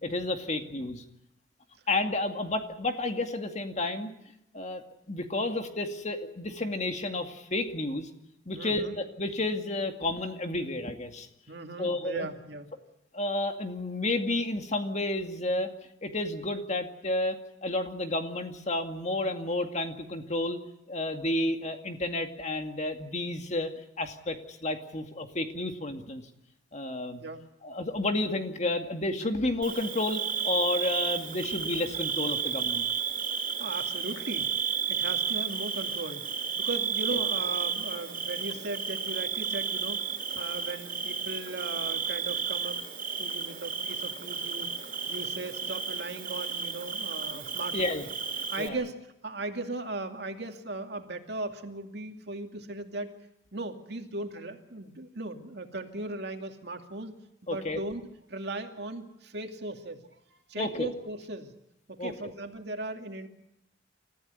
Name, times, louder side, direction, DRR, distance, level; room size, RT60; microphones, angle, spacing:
voice 1, 0.0-1.0 1.9-4.1 4.5-4.8 5.1-8.1 8.5-11.3 11.8-12.3 13.1-15.7 16.0-20.6 20.9-23.7 24.0-26.2 26.7-27.2 27.6-32.8 37.1-37.2 47.7-48.1 48.6-48.8 57.5-57.8 60.6-60.9 62.0-62.1, left 2 dB, 40° left, 5 dB, 2.3 m, -31 dB
voice 2, 8.5-9.0 11.5-12.7 27.2-27.4 33.6-34.5 34.9-36.3 36.6-42.8 43.2-44.7 45.1-48.0 48.5-49.0 49.2-53.1 53.5-60.0 60.3-61.5 61.9-63.3, right 2 dB, 65° right, 4 dB, 2.6 m, -38 dB
Bird / Cricket, 29.6-48.7, right 7 dB, 50° right, 3.7 m, -32 dB
28.5 x 14.5 x 9.6 m, 0.84 s
head